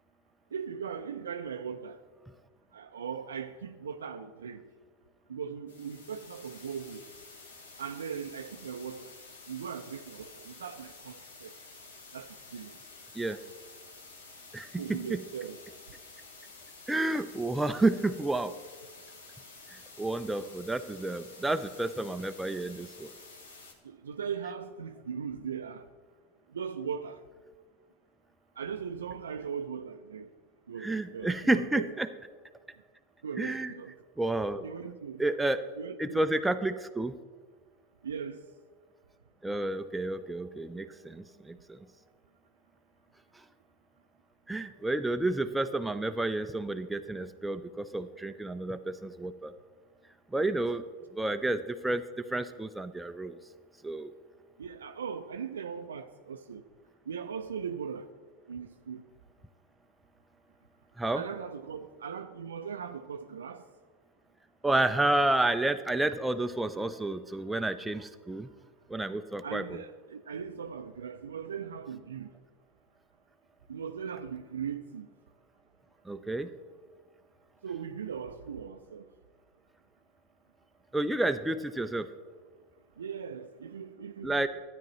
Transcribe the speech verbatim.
If you go if you carry my water uh, or I keep water I will drink because we we fetch out of borehole and then I keep my water, you go and drink my water without my consent. That is stealing. Yeah. Fool yourself. Wow. Wow. Wonderful. That is the that's the first time I'm ever hearing this one. To, to tell you how strict the rules they are, just water. I just need someone carry someone's water and drink. Go on, go on, go on, go on, drink it out. Wow. He went to Eh, uh, he went it was a Catholic school. yes. Oh, okay, okay, okay. Makes sense. Makes sense. Well, you know, this is the first time I'm ever hearing somebody getting expelled because of drinking another person's water. But you know, but I guess different different schools and their rules. So Yeah. uh, Oh, I need to tell you one part also. We are also laborer in the school. I learned how? how to cut. I learned, you must learn how to cut grass. Oh, uh, I let I let all those ones also to when I changed school when I moved to Akwa And Ibom. uh, I need stuff as grass. You must learn how to build. You must learn how to be creative. Okay. So we build our school ourselves. Oh, you guys built it yourself. Yes. If you if you Like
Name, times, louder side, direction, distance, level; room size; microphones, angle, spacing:
voice 1, 0.5-2.0 2.7-4.6 5.3-7.0 7.8-9.1 9.5-11.5 12.1-12.8 14.8-15.6 23.8-25.9 26.5-27.2 28.6-30.3 30.7-31.9 33.2-34.0 34.6-35.2 35.8-36.3 38.0-38.4 54.6-56.6 57.1-58.1 58.5-59.0 61.1-63.6 69.4-72.3 73.7-75.1 77.6-79.1 83.0-84.5, right 7 dB, 85° right, 0.4 m, -39 dB
sound 1, 5.7-23.7, left 3 dB, 80° left, 1.5 m, -51 dB
voice 2, 14.5-15.2 16.9-18.5 19.7-23.1 30.8-32.1 33.4-33.7 34.2-34.6 35.2-35.6 36.0-37.1 39.4-41.8 44.5-49.5 50.3-50.8 51.1-52.0 52.3-53.4 53.8-54.1 61.0-61.2 64.6-68.5 68.9-69.8 76.1-76.5 80.9-82.1 84.2-84.5, right 2 dB, 10° right, 0.4 m, -30 dB
12.5 x 9.2 x 3.1 m
hypercardioid pair, 90°, 0 cm